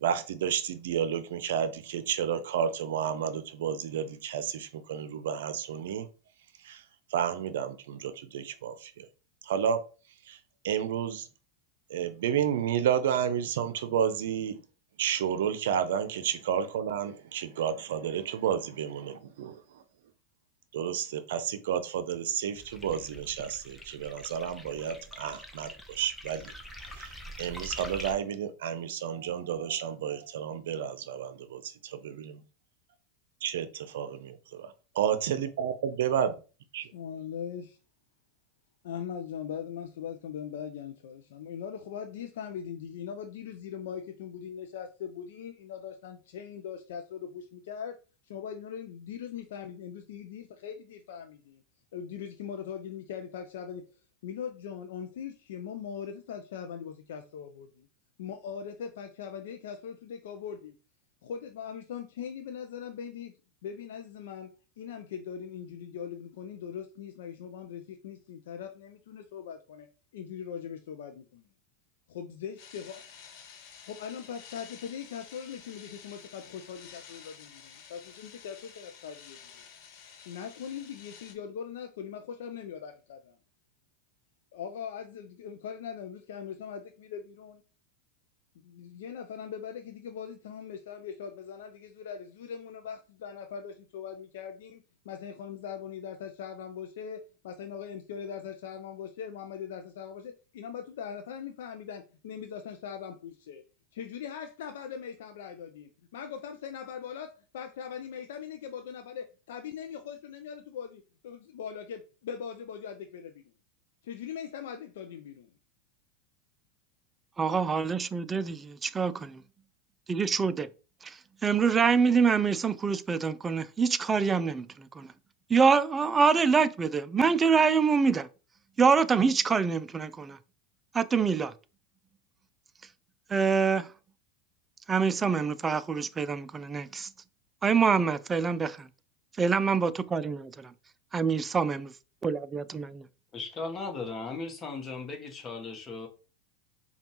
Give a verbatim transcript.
وقتی داشتی دیالوگ میکردی که چرا کارت محمد رو تو بازی دادی کثیف میکنی رو به حسونی، فهمیدم تو اونجا تو دک مافیا. حالا امروز ببین میلاد و امیرسام تو بازی شورول کردن که چیکار کنن که گادفادر تو بازی بمونه بود. درسته، پس یک گادفادر سیف تو بازی نشسته که به نظرم باید احمد باشه. ولی امروز حالا رای بدیم امیرسام جان داداشم با احترام بره از روند بازی تا ببینیم چه اتفاقی میفته. قاتلی پاپا ببر چالش احمد جان بعد من صحبت کنم، بهم برگردن چالش. اما اینا رو خب باید دیر فهمیدین دیگه، اینا با دیروز زیر مایکتون بودین نشسته بودین، اینا داشتن چین داشت کسا رو پوش میکرد، شما باید اینا رو دیروز میفهمیدین. امروز دیگه دیر، خیلی دیر فهمیدین. دیروزی که ما رو تارگت میکردین فقط شهروندی. میلاد جان آنفیر چیه؟ ما معارفه فقط شهروندی واسه کسا آوردیم، معارفه فقط شهروندی کسا رو تو دک آوردیم. خودت با امیرسام چینی به نظرم بین. ببین عزیز من، اینم که دارین اینجوری دیالوگ میکنین درست نیست. مگه شما با هم رفیق نیستین؟ طرف نمیتونه صحبت کنه اینجوری راجبش صحبت میکنه. خب زشته. خب الان پس سطح پلی کسا رو نشون میده که شما چقدر خوشحالین کسا رو دادین بیرون. پس نشون میده کسا چقدر قویه دیگه. نکنین دیگه، یه سری دیالوگا رو نکنین. من خوشم نمیاد حقیقتا. آقا عزیز کاری ندارم، امروز که امیرسام از دک میره بیرون، یه نفرم ببره که دیگه بازی تمام بشه. هم یه شات بزنن دیگه زور علی زورمونه. وقتی دو نفر داشتیم صحبت می‌کردیم، مثلا این خانم زربانی درصد شهروند باشه، مثلا این آقای امسیار درصد شهروند باشه، محمد درصد شهروند باشه، اینا بعد تو ده نفر میفهمیدن نمیذاشتن شهروند پوش شه. چجوری هشت نفر به میثم رای دادیم؟ من گفتم سه نفر بالاست، فقط شهروندی میثم اینه که با دو نفر قوی نمیاد، خودش رو نمیاره تو بازی بالا که به بازی بازی از دک بره بیرون. چجوری میثم از دک دادیم بیرون؟ آقا حالش شده دیگه، چیکار کنیم دیگه؟ شده. امروز رای میدیم امیرسام خروج پیدا کنه، هیچ کاری هم نمیتونه کنه. یا آره لک بده، من که رایمو میدم، یاراتم هیچ کاری نمیتونه کنه، حتی میلاد. امیرسام امروز فقط خروج پیدا میکنه. نکست. آی محمد فعلا بخند، فعلا من با تو کاری ندارم. امیرسام امروز اولویت منه. اشکال نداره امیرسام جان، بگی چالشو.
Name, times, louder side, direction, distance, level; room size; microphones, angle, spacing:
voice 1, 0.0-6.1 6.6-6.8 7.1-9.1 9.4-9.8 10.3-10.4 10.6-11.3 11.9-14.6 15.0-19.8 20.7-26.5 27.0-32.4 33.4-36.3 36.7-36.9, right 9 dB, 75° right, 0.5 m, -31 dB
sound 1, 22.6-28.1, equal, 5° left, 0.8 m, -44 dB
voice 2, 36.9-37.8 38.8-48.0 48.2-51.6 51.9-53.8 54.2-57.9 58.2-60.7 61.2-63.3 63.6-64.5 64.8-69.9 70.1-71.5 72.1-73.0 73.9-79.7 80.3-83.4 84.5-87.6 88.6-103.6 103.9-113.4 114.0-115.5, left 8 dB, 75° left, 0.4 m, -41 dB
sound 2, 72.6-81.3, left 7 dB, 55° left, 1.1 m, -51 dB
voice 3, 117.4-119.4 120.1-120.7 121.0-125.1 125.5-128.3 128.8-130.4 130.9-131.5 133.3-133.9 134.9-137.1 137.6-138.9 139.4-140.7 141.1-141.9 142.2-143.0, right 5 dB, 20° right, 0.3 m, -25 dB
voice 4, 143.3-146.1, left 4 dB, 30° left, 1.1 m, -37 dB
5.1 x 2.4 x 3.0 m
hypercardioid pair, 100°, 0 cm